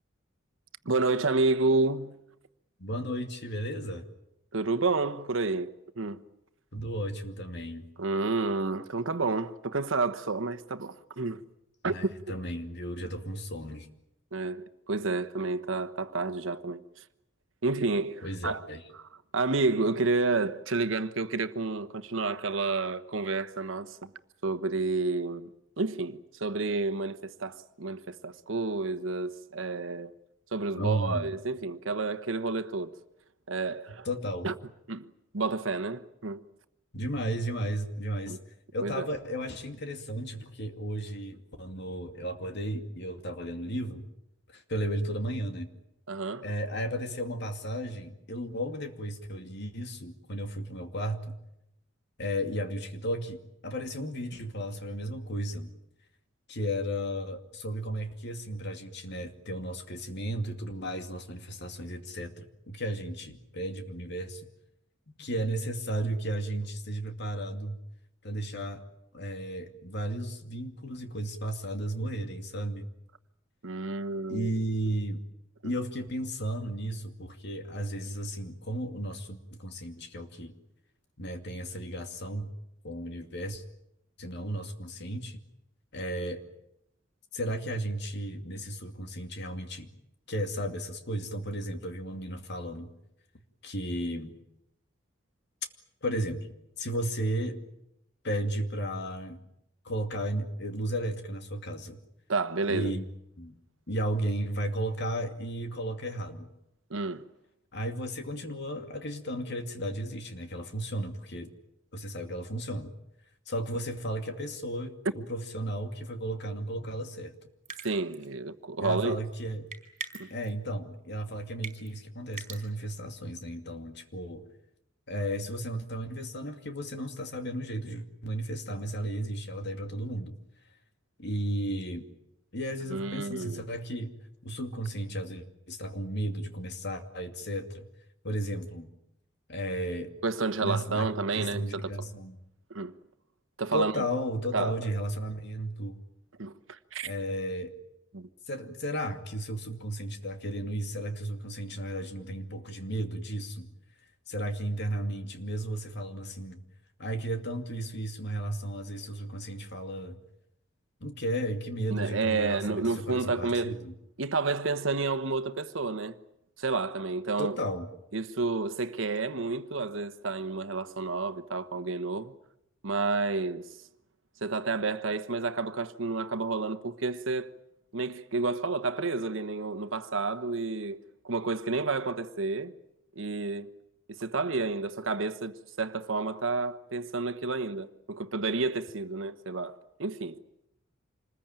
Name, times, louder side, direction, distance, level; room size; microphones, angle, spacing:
voice 1, 0.8-2.2 4.5-6.2 8.0-11.4 11.8-12.1 14.3-16.8 17.6-18.6 19.3-24.1 24.4-25.5 25.8-30.1 30.5-32.9 33.5-34.1 34.4-34.5 34.9-35.1 35.3-36.4 38.3-38.4 38.8-39.1 46.1-46.4 73.6-74.5 102.3-103.0 106.9-107.2 117.8-119.2 120.1-120.3 132.9-133.6 140.2-141.9 142.7-142.9 143.6-143.9 144.5-144.7 146.4-147.1 148.1-148.3 161.9-163.7 164.2-166.2 166.6-167.6 168.1-172.3 172.8-173.7 174.4-177.5 177.9-181.0 181.2-182.7 183.2-183.7 184.1-190.4, right 3 dB, 80° right, 1.2 m, -30 dB
voice 2, 2.8-4.0 6.7-7.8 11.8-13.9 18.2-18.8 30.7-31.3 34.0-34.5 36.9-38.4 38.7-44.0 44.5-45.7 46.4-51.4 52.2-55.7 56.5-64.4 65.2-67.8 68.2-68.8 69.1-72.9 74.3-75.2 75.6-80.5 81.2-82.5 82.8-83.6 84.2-85.4 85.9-86.4 87.3-89.9 90.3-92.9 93.6-94.3 96.0-96.5 96.8-97.6 98.2-99.4 99.8-102.0 102.7-103.1 103.4-103.5 103.9-106.5 107.7-111.5 111.9-112.9 113.5-117.3 118.8-119.7 120.3-124.4 125.1-130.4 131.2-132.1 132.5-134.1 134.4-137.9 138.2-138.9 139.5-140.1 140.6-142.4 143.7-146.0 147.0-147.7 148.5-153.7 154.3-156.6 157.0-160.2 161.0-163.9 167.4-167.9, right 1 dB, 60° left, 2.5 m, -34 dB
sound 1, 117.6-118.3 119.7-120.5 121.6-121.9 122.3-122.6, right 5 dB, 40° right, 4.5 m, -40 dB
27.0 x 20.5 x 9.0 m
head